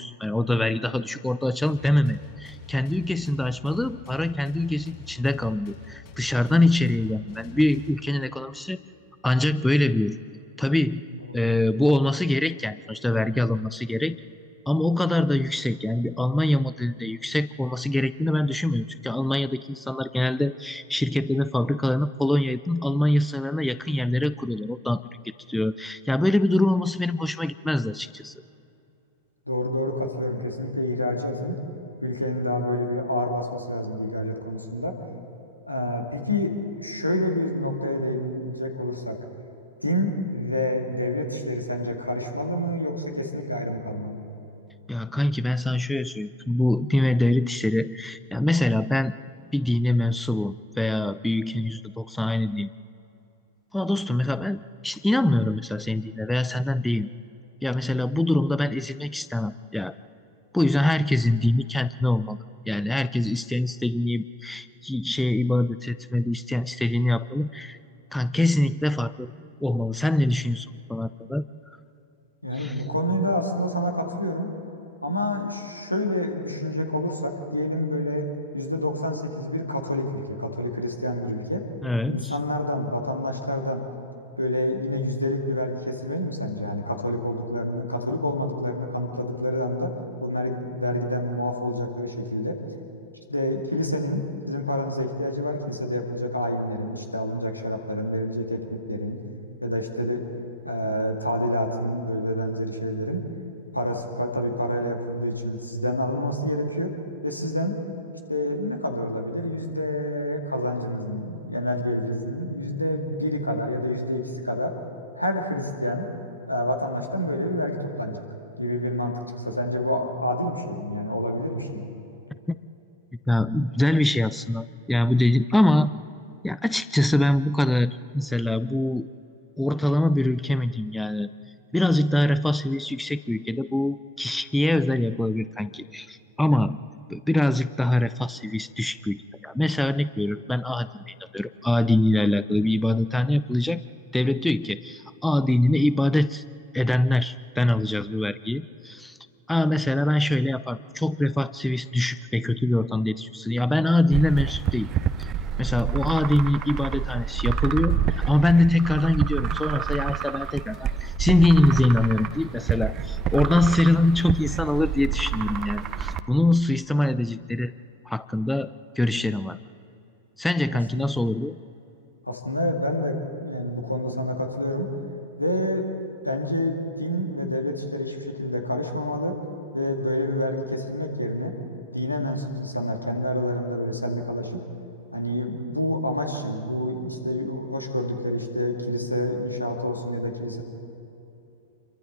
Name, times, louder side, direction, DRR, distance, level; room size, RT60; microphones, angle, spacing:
voice 1, 0.0-8.8 9.2-10.2 10.6-11.0 11.3-14.2 14.7-25.0 25.5-28.3 44.9-49.1 49.5-52.7 53.7-57.1 57.6-60.0 60.5-62.4 62.7-67.8 68.1-69.3 69.6-71.5 72.5-72.7 81.8-82.3 122.5-122.6 123.3-125.9 126.4-129.1 129.6-131.3 131.7-136.8 137.1-143.8 144.1-146.4 146.7-149.2 149.5-154.9 155.6-167.7 168.1-169.6 170.4-171.6, left 1 dB, 5° left, 14 dB, 0.5 m, -24 dB
sound 1, 1.7-8.4, left 5 dB, 45° left, 5.3 m, -45 dB
voice 2, 29.5-31.6 32.0-34.9 35.7-39.2 39.8-44.2 72.4-74.5 75.0-78.3 78.5-81.6 82.1-83.8 84.4-89.9 90.2-92.6 93.3-99.2 99.6-100.2 100.6-103.2 103.7-106.9 107.2-107.7 108.3-114.7 115.2-116.1 116.5-118.2 118.6-121.9 170.9-171.1 172.3-173.2 173.4-174.9 175.4-175.8 176.2-179.3 179.7-181.5 181.9-184.6 185.1-190.6, left 1 dB, 90° left, 4 dB, 2.1 m, -28 dB
sound 2, 154.1-166.2, right 8 dB, 30° right, 0.8 m, -28 dB
29.0 x 23.5 x 4.0 m, 2.8 s
figure-of-eight pair, 95°, 0 cm